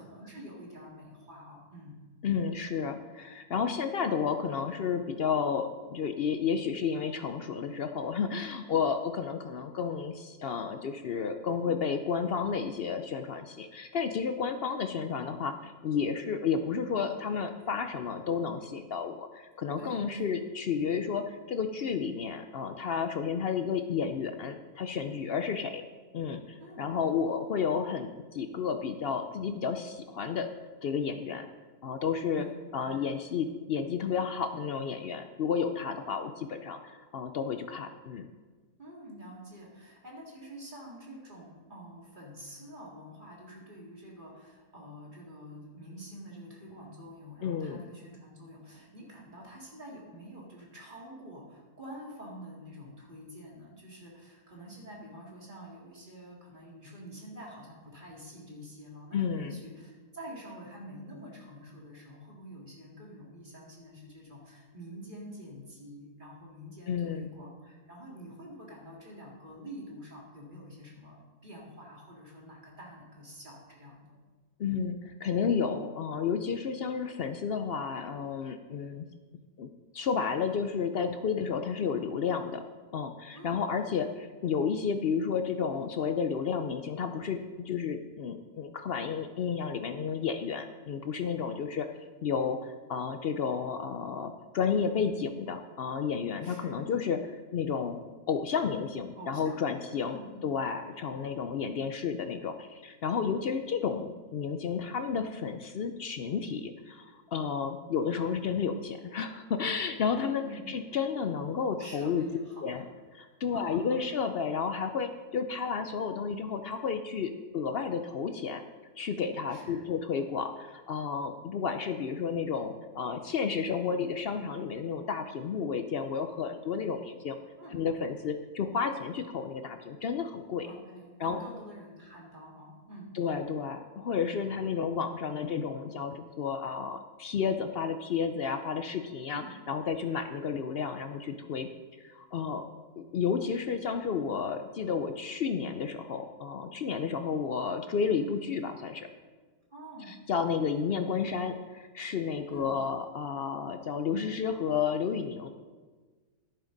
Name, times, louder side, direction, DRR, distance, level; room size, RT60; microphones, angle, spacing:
voice 1, 0.0-2.0 14.6-14.9 19.8-20.4 26.6-26.9 32.3-33.1 38.8-74.2 83.3-83.6 96.4-96.8 99.2-100.6 110.1-110.8 111.8-112.9 113.3-114.0 119.5-119.8 127.6-127.8 130.6-133.1 139.3-139.5 149.7-150.2 152.5-152.7, equal, 30° right, -3 dB, 2.4 m, -47 dB
voice 2, 2.2-25.8 26.1-30.5 30.8-31.5 31.8-32.5 32.7-38.3 47.4-47.8 59.1-59.6 66.9-67.3 74.6-79.1 79.6-82.6 82.9-91.9 92.2-98.0 98.3-100.2 100.4-110.4 110.7-112.2 112.6-112.8 113.2-118.6 119.0-127.4 127.7-130.7 131.2-131.4 133.1-141.7 142.0-142.6 143.0-149.1 150.1-155.5, left 6 dB, 70° left, 7 dB, 0.5 m, -32 dB
10.5 x 10.0 x 3.9 m, 1.4 s
omnidirectional pair, 1.6 m